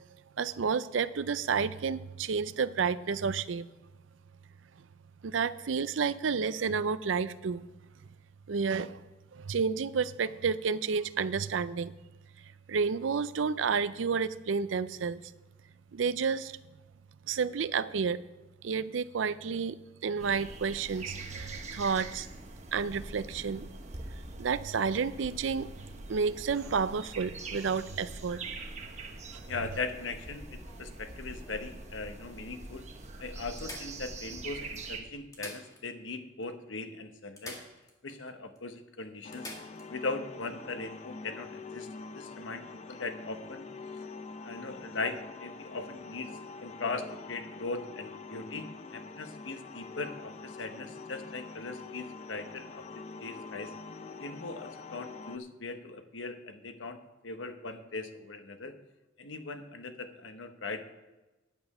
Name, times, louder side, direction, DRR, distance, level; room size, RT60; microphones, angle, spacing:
voice 1, 0.4-3.7 5.2-7.6 8.5-9.0 9.3-11.9 12.7-15.2 15.9-16.6 17.3-18.2 18.6-19.8 20.0-22.3 22.7-23.7 24.4-25.7 26.1-28.4 29.3-29.4, right 5 dB, 85° right, 15 dB, 0.5 m, -30 dB
sound 1, 20.2-35.0, right 3 dB, 40° right, 1.1 m, -44 dB
voice 2, 29.5-32.9 33.2-37.6 38.0-39.5 39.9-41.9 42.1-43.7 44.4-46.3 46.6-53.7 54.2-58.7 59.2-60.8, left 3 dB, 90° left, 7 dB, 1.1 m, -39 dB
sound 2, 30.1-31.7 32.4-32.5 32.7-32.8 33.6-34.6 35.2-36.2 36.4-36.5 37.4-38.2 38.5-38.6 39.3-39.9 41.9-42.0, left 1 dB, 20° left, 1.9 m, -48 dB
sound 3, 39.2-55.4, left 4 dB, 40° left, 0.5 m, -45 dB
10.5 x 8.8 x 5.5 m, 1.1 s
head